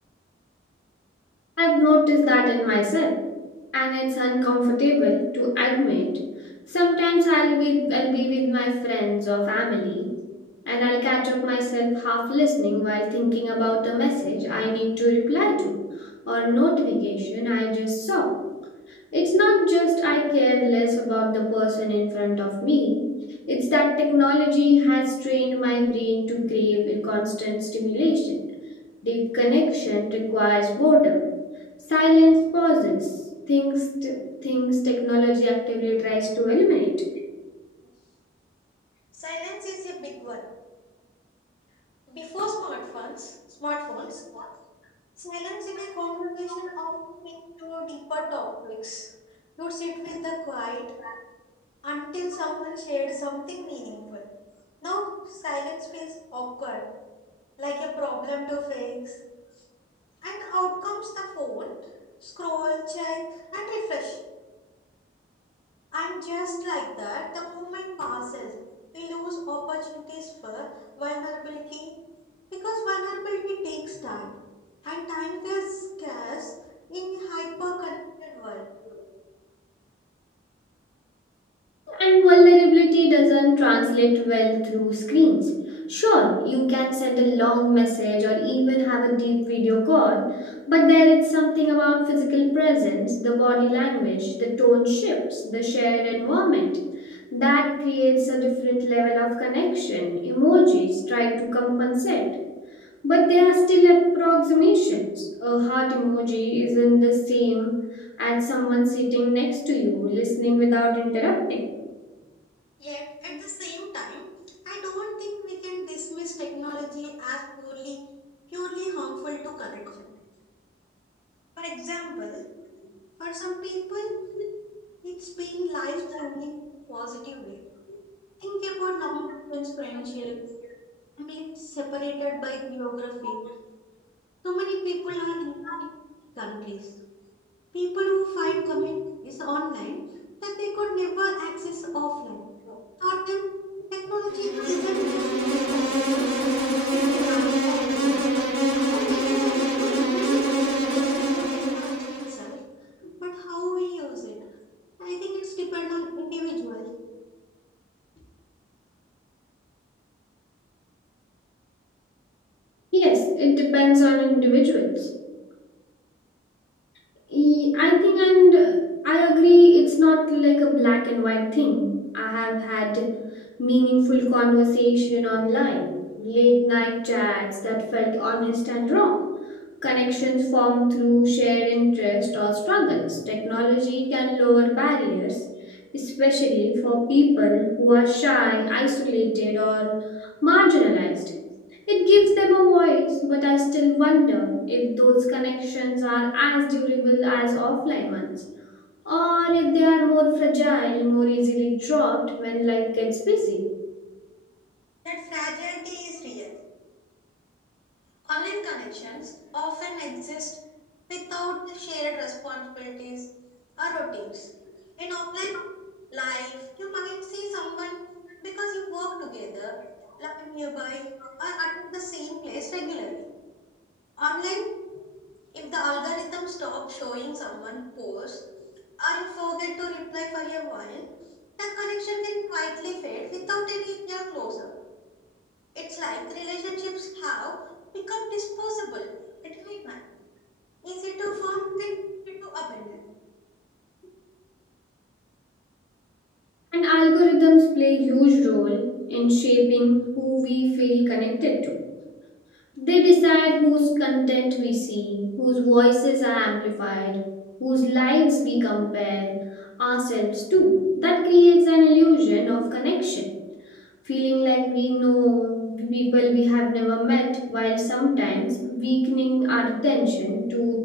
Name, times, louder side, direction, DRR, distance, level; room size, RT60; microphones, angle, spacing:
voice 1, 1.6-3.1 3.7-6.1 6.7-10.1 10.7-18.3 19.1-23.0 23.5-28.4 29.0-31.3 31.9-33.1 33.5-36.9 44.3-44.5 51.0-51.1 81.9-96.7 97.0-102.2 103.0-107.7 108.2-111.6 124.1-124.4 133.2-133.3 135.7-135.8 138.5-138.7 142.7-142.8 162.9-165.1 167.3-168.8 169.0-173.1 173.6-179.2 179.8-185.4 185.9-191.1 191.9-198.3 199.1-203.6 241.5-241.6 241.9-242.0 246.7-251.7 252.8-257.2 257.6-259.4 259.8-263.3 264.1-270.8, left 1 dB, 75° left, -1 dB, 0.5 m, -20 dB
voice 2, 39.2-40.5 42.1-44.2 45.2-49.1 49.6-50.9 51.8-54.2 54.8-56.8 57.6-59.2 60.2-61.7 62.2-64.2 65.9-68.5 68.9-72.0 72.5-74.4 74.8-76.5 76.9-78.7 112.8-114.3 114.6-118.0 118.5-120.1 121.6-122.4 123.2-124.1 125.0-127.6 128.4-130.4 131.3-133.4 134.4-135.5 136.4-136.9 137.7-138.9 139.2-140.0 140.4-142.4 143.0-143.5 143.9-146.3 146.9-148.2 148.8-150.4 150.8-152.6 153.2-154.4 155.0-156.9 205.0-206.6 208.2-210.5 211.1-213.3 213.8-214.5 215.0-215.6 216.1-218.0 218.4-219.8 220.2-221.1 221.4-223.2 224.2-224.7 225.5-228.4 229.0-231.0 231.6-234.7 235.7-239.1 239.6-240.0 240.8-241.9 242.3-243.0, left 1 dB, 30° left, -3 dB, 0.4 m, -32 dB
Insect, 144.3-152.5, right 1 dB, 35° right, 0.9 m, -24 dB
3.8 x 2.5 x 3.6 m, 1.2 s
head